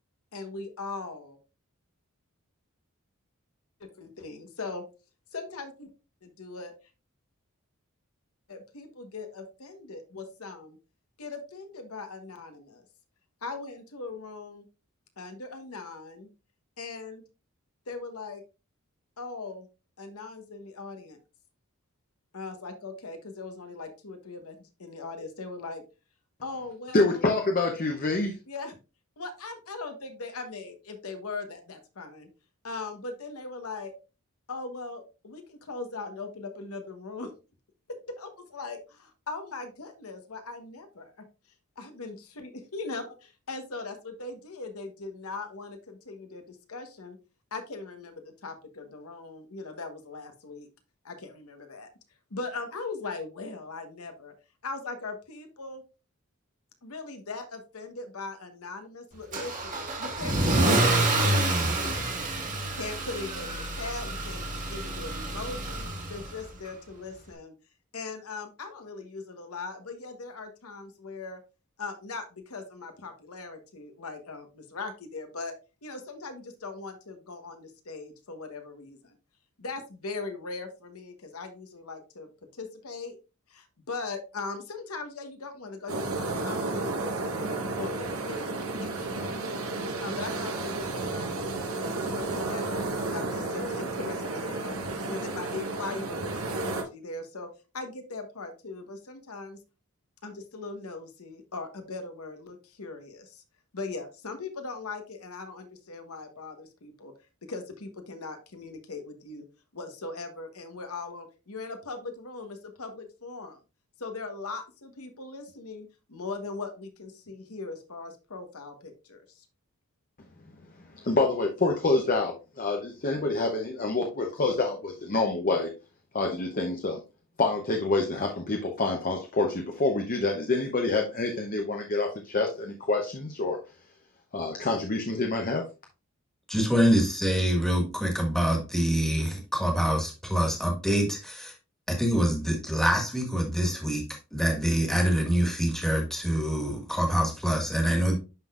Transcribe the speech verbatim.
and we all different things. So sometimes people do it, and people get offended. Well, some get offended by anonymous. I went into a room under Anon, and they were like, "Oh, Anon's in the audience." I was like, "Okay," because there was only like two or three of us in the audience. They were like, "Oh, well." They were talking about you, V. Yeah. Well, I, I don't think they, I mean, if they were, that that's fine. Um, but then they were like, "Oh, well, we can close out and open up another room." I was like, "Oh my goodness, well, I never, I've been treated," you know, and so that's what they did. They did not want to continue their discussion. I can't remember the topic of the room, you know, that was last week. I can't remember that. But um, I was like, well, I never. I was like, are people really that offended by anonymous? Look, listen, can't put it in the chat, you can't give it an emoji. They're just there to listen. And um, I don't really use it a lot, but yeah, there are times where, um, not because of my popularity, like uh, Miz Rocky there, but you know, sometimes you just don't want to go on the stage for whatever reason. That's very rare for me because I usually like to participate. But um, sometimes, yeah, you don't want to go. There, so I get that part too. But sometimes I'm just a little nosy, or a better word, a little curious. But yeah, some people don't like it, and I don't understand why it bothers people, because the people cannot communicate with you whatsoever. And we're all on, you're in a public room, it's a public forum. So there are lots of people listening, more than what we can see here as far as profile pictures. And by the way, before we close out, uh, does anybody have any, and we'll, we'll close out with the normal way uh, to do things, uh, final takeaways and how can people find final support you. Before we do that, does anybody have anything they want to get off the chest, any questions or uh, contributions they might have? Just wanted to say real quick about the Clubhouse Plus update. I think it was the last week or this week that they added a new feature to Clubhouse Plus. And I know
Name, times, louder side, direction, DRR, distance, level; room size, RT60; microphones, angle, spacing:
voice 1, 0.3-1.4 3.8-4.9 5.3-5.9 6.2-6.7 8.5-10.8 11.2-12.8 13.4-14.6 15.2-16.3 16.8-17.2 17.9-18.4 19.2-19.7 20.0-21.2 22.3-25.8 26.4-27.2 28.5-28.8 29.2-32.3 32.6-33.9 34.5-37.3 37.9-41.1 41.8-47.2 47.5-50.7 51.0-51.9 52.3-54.3 54.6-55.8 56.8-62.2 62.6-64.4 64.7-67.5 67.9-71.4 71.8-75.5 75.8-79.2 79.6-83.2 83.5-87.4 87.8-89.7 90.0-92.6 92.9-97.5 97.7-99.6 100.2-103.4 103.7-107.1 107.5-109.4 109.7-113.6 114.0-119.4, left 3 dB, 85° left, 6 dB, 1.1 m, -40 dB
voice 2, 26.9-28.3 121.0-125.7 126.1-127.0 127.4-133.6 134.3-135.6, left 3 dB, 40° left, 2 dB, 0.8 m, -27 dB
Car / Engine starting / Accelerating revving vroom, 59.3-66.4, right 2 dB, 35° right, 1.6 m, -28 dB
sound 1, 85.9-96.8, right 2 dB, 75° right, 1.4 m, -32 dB
voice 3, 136.5-141.5 141.9-144.0 144.3-148.1, equal, ahead, 1 dB, 1.6 m, -25 dB
11.0 x 3.8 x 2.4 m, 0.30 s
head